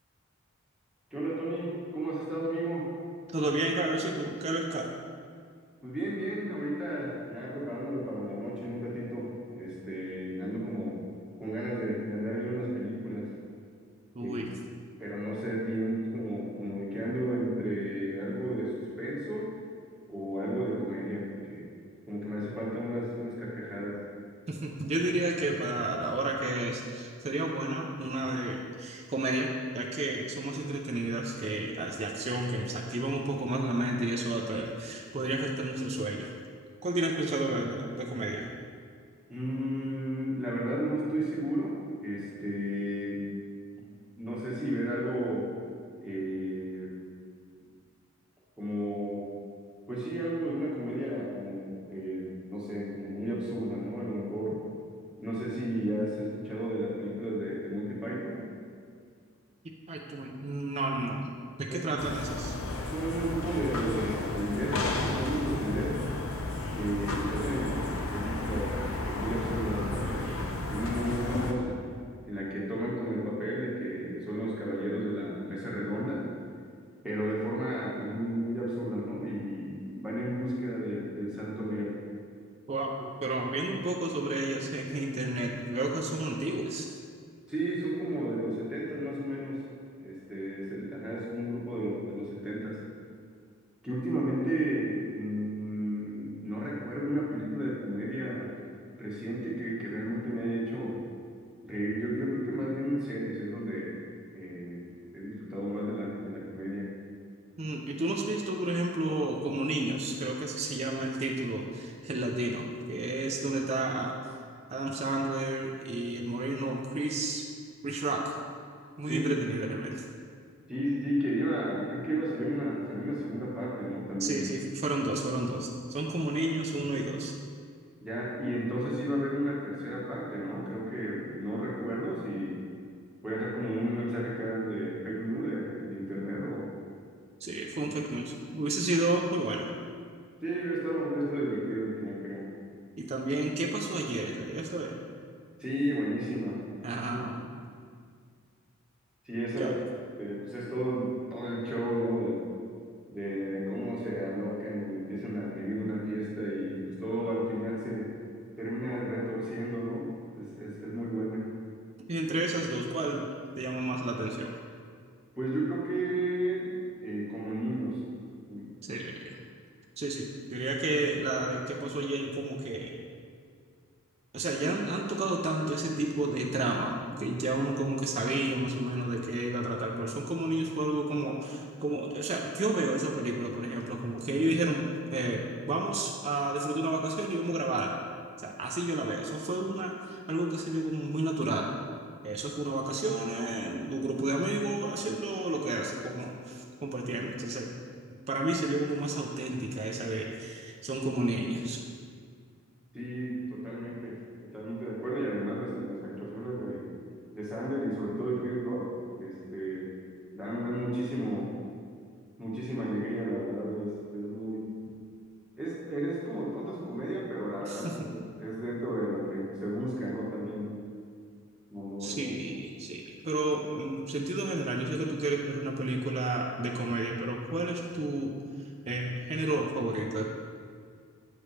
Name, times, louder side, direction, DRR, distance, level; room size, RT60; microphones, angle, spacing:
voice 1, 1.1-2.9 5.8-9.3 9.5-11.0 11.4-13.3 14.2-14.4 15.0-19.5 20.1-21.7 22.1-24.0 39.3-43.3 43.8-45.5 46.0-47.0 48.6-49.3 49.9-54.6 55.2-58.4 61.7-61.8 62.9-66.1 66.7-70.3 70.7-71.8 72.3-76.2 77.0-81.9 87.5-89.6 90.0-92.8 93.8-98.5 99.0-101.0 101.6-104.0 104.3-106.9 119.1-119.4 120.7-124.4 128.0-132.6 133.2-136.7 140.4-142.5 145.6-146.6 147.0-147.5 149.2-149.8 150.2-152.4 153.1-158.1 158.6-161.5 165.4-166.7 167.0-168.0 168.5-168.9 202.9-204.2 204.4-206.9 207.3-209.9 210.3-211.5 212.4-215.0 215.6-220.7 221.7-222.3, right 1 dB, 5° right, -8 dB, 1.3 m, -33 dB
voice 2, 3.3-4.9 14.1-14.5 24.5-36.3 36.8-38.5 59.6-61.3 61.6-62.6 82.7-86.9 107.6-114.2 114.7-117.4 117.8-118.4 119.0-120.1 124.2-127.3 137.4-139.7 143.0-145.0 146.8-147.4 149.6-149.7 162.1-163.3 163.6-164.6 168.8-169.4 170.0-173.0 174.3-184.9 185.1-188.0 188.4-191.7 192.2-197.7 198.3-201.8 217.7-218.1 222.0-230.2, right 2 dB, 30° right, 0 dB, 0.5 m, -31 dB
sound 1, 62.0-71.5, left 2 dB, 80° left, 0.7 m, -33 dB
8.7 x 5.0 x 3.2 m, 2.1 s
head